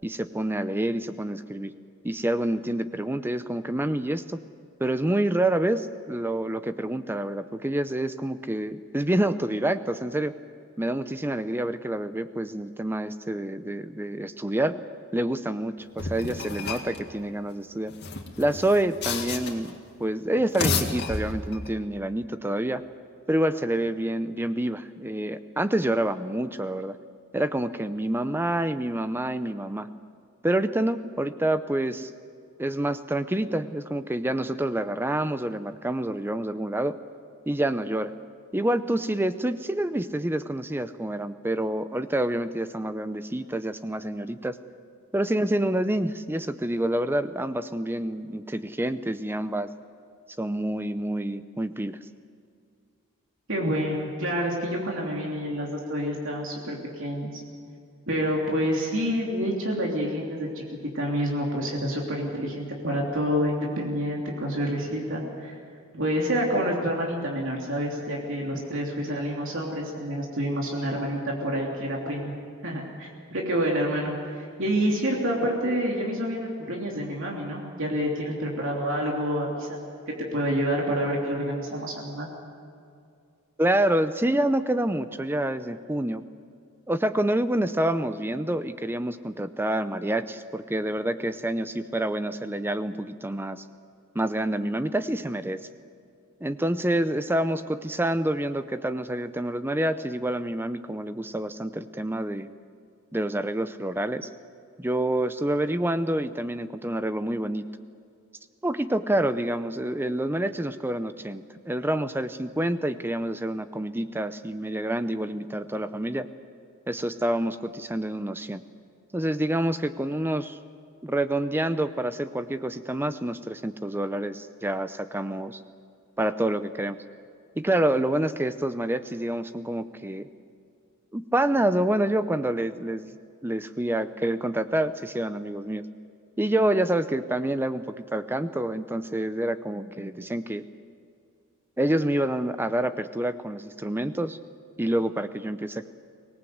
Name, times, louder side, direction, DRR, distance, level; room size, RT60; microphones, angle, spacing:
voice 1, 0.0-1.7 2.0-4.4 4.8-10.3 10.8-14.8 15.1-17.9 18.4-19.7 20.0-22.8 23.3-27.0 27.3-29.9 30.4-32.1 32.6-37.0 37.5-38.1 38.5-44.6 45.1-49.7 50.4-52.0 83.6-86.2 86.9-93.6 94.1-95.6 96.4-102.5 103.1-104.3 104.8-107.7 108.6-116.3 116.9-118.6 119.1-120.6 121.0-125.6 126.2-127.0 127.6-130.3 131.1-133.1 133.4-135.8 136.4-140.6 141.8-144.4 144.8-145.9, right 1 dB, 10° right, 12 dB, 0.6 m, -27 dB
sound 1, 16.0-17.0 17.9-19.7 20.4-21.7, left 4 dB, 50° left, 2.2 m, -31 dB
voice 2, 53.5-57.4 58.1-60.6 60.9-65.6 65.9-72.3 72.6-79.7 80.3-82.3, equal, 60° right, -1 dB, 3.1 m, -28 dB
24.5 x 19.0 x 8.0 m, 2.4 s
head